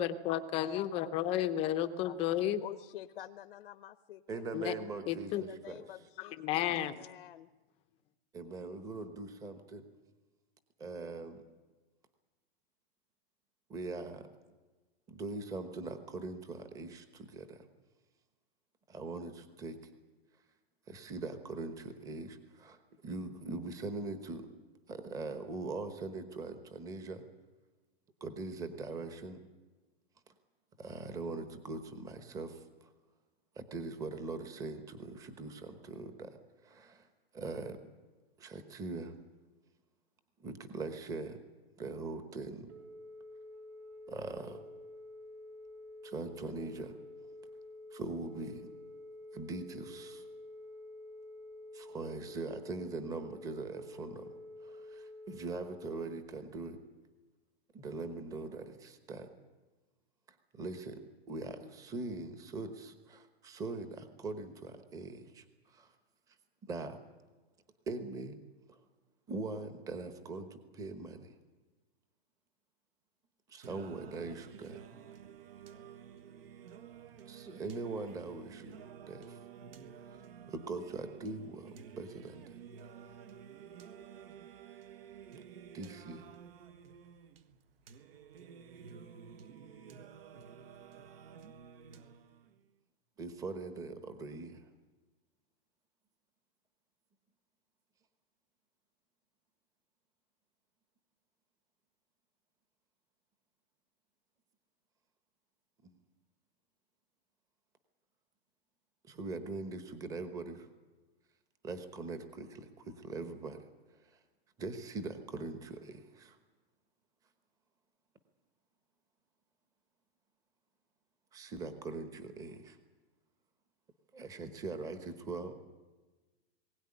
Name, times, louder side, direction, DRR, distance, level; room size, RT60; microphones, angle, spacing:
voice 1, 0.0-2.6 4.5-4.7 5.1-5.4 6.4-7.0, left 11 dB, 20° left, 9 dB, 0.7 m, -32 dB
voice 2, 0.6-1.1 2.0-2.1 2.6-4.7 5.4-6.3 7.0-7.5, left 13 dB, 60° left, 12 dB, 0.8 m, -48 dB
voice 3, 4.3-6.0 6.7-6.8 8.3-9.9 10.8-11.4 13.7-14.3 15.1-17.6 18.9-19.9 20.9-24.5 24.9-27.2 28.2-29.4 30.8-32.7 33.5-36.4 36.6-37.1 37.3-37.8 38.4-39.1 40.4-41.4 41.8-42.7 44.1-44.6 46.0-46.9 47.9-48.7 49.3-50.2 51.7-54.3 54.6-56.8 57.7-59.3 60.3-61.0 61.3-65.9 66.7-67.0 67.9-68.4 68.7-68.8 69.3-71.3 73.5-74.8 77.3-78.8 79.1-79.4 80.5-82.6 85.7-86.3 93.2-94.6 105.8-106.0 109.0-110.7 111.6-113.6 114.0-114.1 114.6-116.4 121.3-122.8 124.1-125.6, right 3 dB, 10° right, 9 dB, 1.1 m, -42 dB
Telephone, 42.7-55.9, left 1 dB, 80° right, 6.5 m, -50 dB
Singing, 73.6-92.6, right 7 dB, 60° right, 1.6 m, -52 dB
21.0 x 17.5 x 9.8 m, 1.3 s
supercardioid pair, 170°, 33 cm